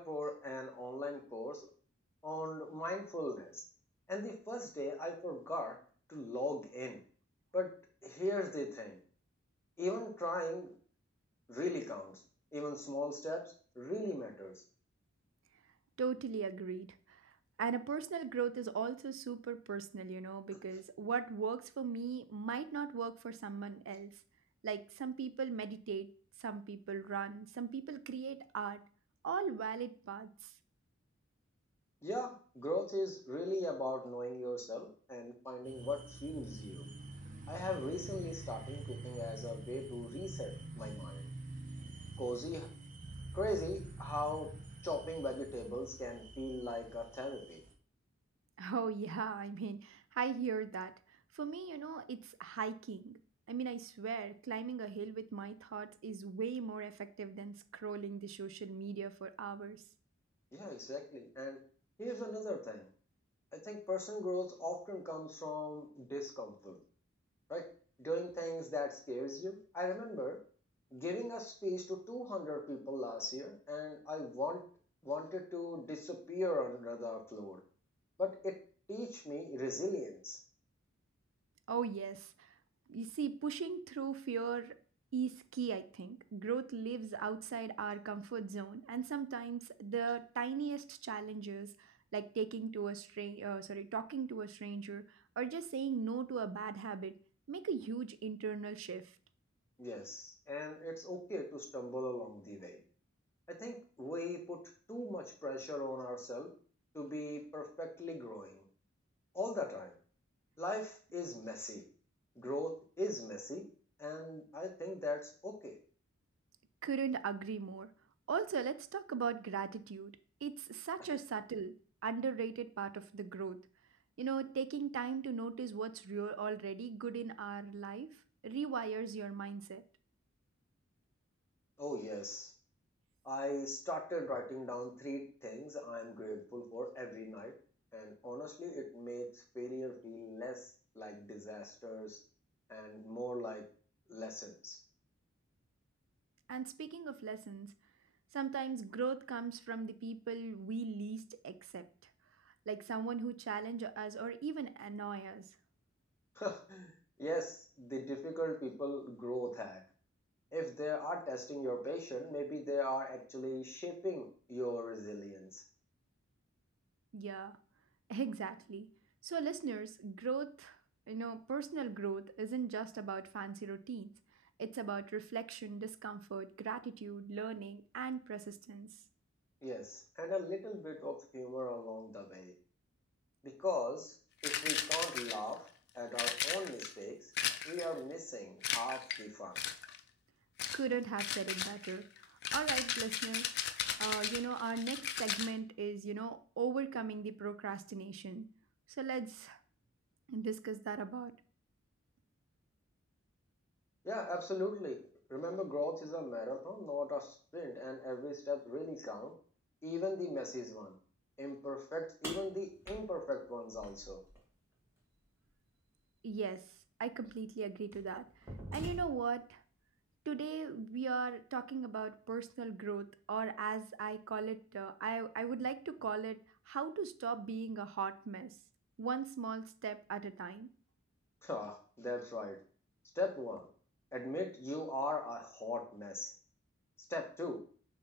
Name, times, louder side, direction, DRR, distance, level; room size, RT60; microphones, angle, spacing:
voice 1, 0.0-1.6 2.2-3.6 4.1-5.7 6.1-7.0 7.5-7.7 8.0-9.0 9.8-10.8 11.5-12.2 12.5-13.4 13.7-14.5 32.0-36.8 37.5-41.2 42.2-42.7 43.3-44.5 44.8-47.6 60.5-61.6 62.0-62.9 63.5-66.8 67.5-67.6 68.0-70.4 70.9-74.6 75.0-77.6 78.2-78.6 78.9-80.4 99.8-102.8 103.6-104.6 104.9-106.5 106.9-108.6 109.3-109.9 110.6-111.8 112.4-112.7 113.0-113.6 114.0-115.8 131.8-132.5 133.2-137.5 137.9-140.7 140.9-142.2 142.7-143.6 144.1-144.8 156.4-156.9 157.2-159.8 160.5-165.6 179.6-182.5 183.6-184.1 184.4-185.7 185.9-187.3 187.6-189.6 204.0-205.0 205.3-209.3 209.8-210.9 211.4-214.2 231.4-232.6 233.2-233.7 234.1-236.3 237.1-237.6, left 1 dB, 15° left, 1 dB, 1.1 m, -40 dB
voice 2, 16.0-17.3 17.6-24.1 24.6-26.1 26.4-28.8 29.2-30.3 48.6-50.9 51.3-53.2 53.5-59.8 81.7-82.5 82.9-84.7 85.1-95.0 95.4-97.1 97.5-99.0 116.8-117.9 118.3-120.1 120.4-121.7 122.0-123.6 124.2-128.1 128.4-129.8 146.5-147.7 148.3-151.9 152.7-155.4 167.1-167.6 168.1-168.9 169.2-170.8 171.1-174.1 174.6-178.9 190.7-192.0 192.5-193.5 194.0-198.5 199.0-199.6 200.3-201.3 216.2-216.6 217.0-218.3 218.7-219.6 220.3-226.4 226.7-228.6 229.0-230.7, right 6 dB, 85° right, 13 dB, 0.4 m, -39 dB
sound 1, 35.6-47.7, right 2 dB, 40° right, 0.9 m, -47 dB
sound 2, 184.4-185.6 186.2-186.9 187.4-188.0 188.6-189.2 189.6-190.0 190.6-190.8 191.2-195.5, left 9 dB, 55° left, 0.5 m, -37 dB
sound 3, 212.2-214.4 216.3-216.4 217.2-217.4 217.9-219.4, right 1 dB, 10° right, 1.5 m, -46 dB
6.5 x 2.9 x 5.4 m, 0.43 s
head